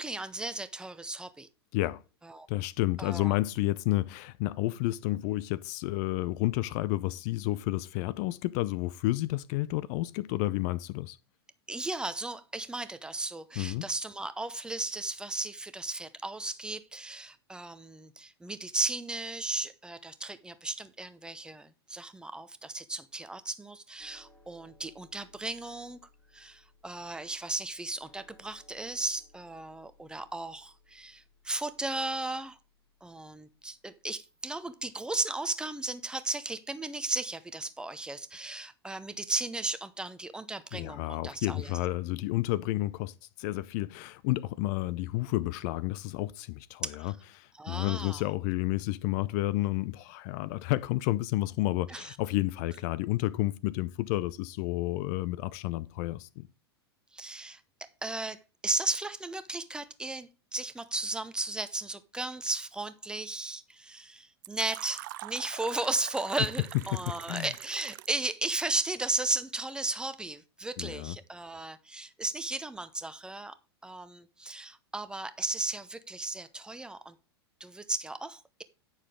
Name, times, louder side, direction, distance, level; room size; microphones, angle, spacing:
voice 1, 0.0-1.5 2.2-2.5 3.0-3.4 11.7-26.0 26.3-32.6 33.0-41.7 46.8-47.1 47.6-48.2 51.9-52.1 57.1-73.6 73.8-77.2 77.6-78.6, right 2 dB, 5° right, 0.8 m, -35 dB
voice 2, 2.5-11.2 13.6-13.8 40.7-56.5 67.3-67.5 70.8-71.2, left 18 dB, 40° left, 0.5 m, -31 dB
sound 1, 24.0-34.4, left 2 dB, 10° left, 2.3 m, -63 dB
Fill (with liquid), 64.4-68.3, right 16 dB, 50° right, 0.5 m, -44 dB
9.8 x 6.5 x 3.7 m
figure-of-eight pair, 90°, 13 cm